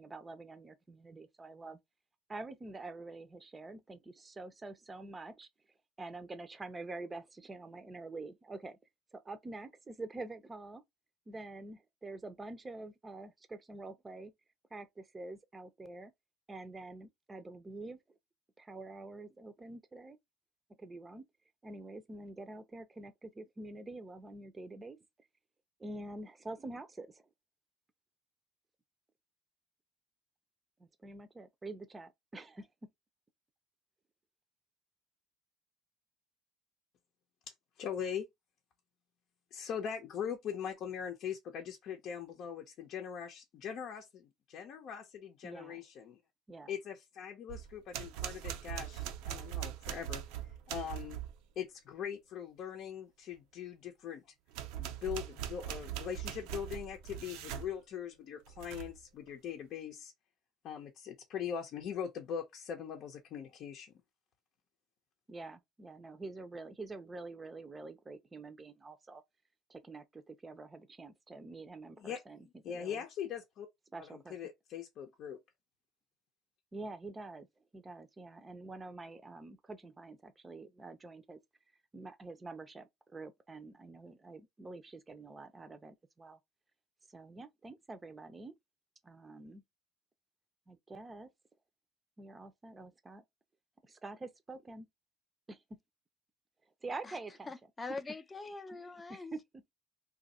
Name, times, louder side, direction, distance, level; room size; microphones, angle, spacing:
voice 1, 0.0-1.8 2.3-5.5 6.0-8.8 9.1-10.8 11.3-14.3 14.7-16.1 16.5-18.2 18.6-20.2 20.8-21.3 21.6-25.0 25.8-27.2 30.8-32.9 45.4-45.8 46.5-46.7 65.3-69.2 69.7-73.0 73.9-74.4 76.7-77.5 77.7-81.4 81.9-86.4 87.1-88.5 89.0-89.6 90.7-91.3 92.2-93.2 93.8-94.9 95.5-95.8 96.8-97.5 98.7-98.8 99.1-99.4, right 2 dB, 20° right, 0.6 m, -47 dB
voice 2, 37.8-38.3 39.5-46.2 46.7-50.2 50.7-51.2 51.6-54.2 54.8-60.1 60.6-63.9 72.0-72.2 72.6-73.7 74.0-75.4, left 8 dB, 55° left, 0.7 m, -41 dB
sound 1, 47.5-51.4 54.5-57.7 58.5-59.0, right 11 dB, 80° right, 0.5 m, -41 dB
voice 3, 97.5-99.4, left 3 dB, 20° left, 0.6 m, -43 dB
2.7 x 2.5 x 4.1 m
supercardioid pair, 110°, 0 cm